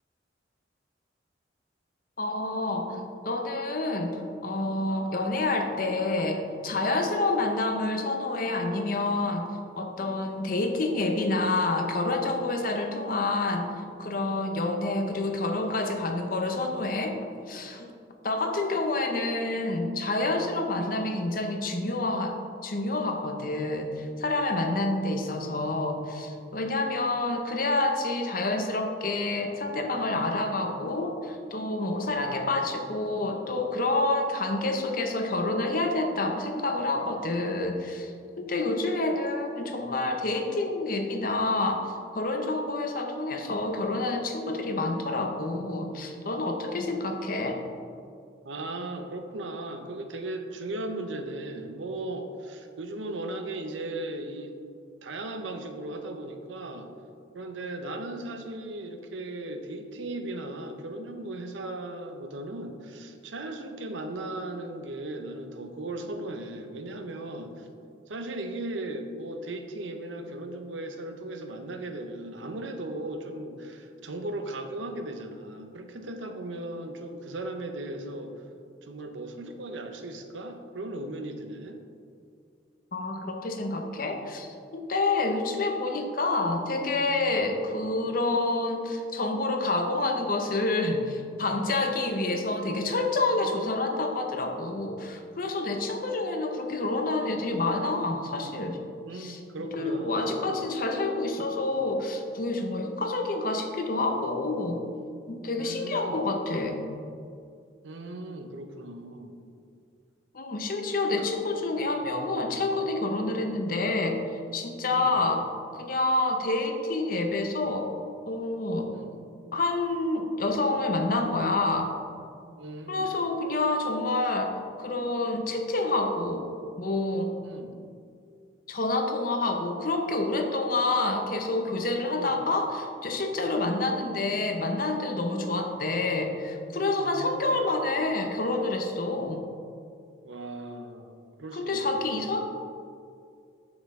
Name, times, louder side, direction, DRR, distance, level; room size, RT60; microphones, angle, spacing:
voice 1, 2.2-9.5 9.8-13.7 14.0-17.2 17.5-17.9 18.2-22.3 22.6-41.9 42.1-47.6 82.9-98.8 99.1-99.4 99.7-104.8 105.3-106.8 110.3-115.4 115.7-117.9 118.3-118.9 119.5-121.9 122.9-126.5 126.8-127.3 128.7-139.5 141.5-142.4, left 2 dB, 50° left, 4 dB, 0.7 m, -28 dB
voice 2, 48.4-54.6 55.0-56.9 57.3-67.7 68.1-78.4 78.8-81.8 99.0-100.2 105.6-106.3 107.8-109.4 111.1-111.3 113.3-113.5 114.9-115.2 118.9-119.2 122.6-123.1 127.4-127.7 132.1-132.4 137.0-137.6 140.2-142.4, right 2 dB, 90° right, 6 dB, 0.7 m, -37 dB
7.4 x 6.1 x 3.6 m, 2.3 s
head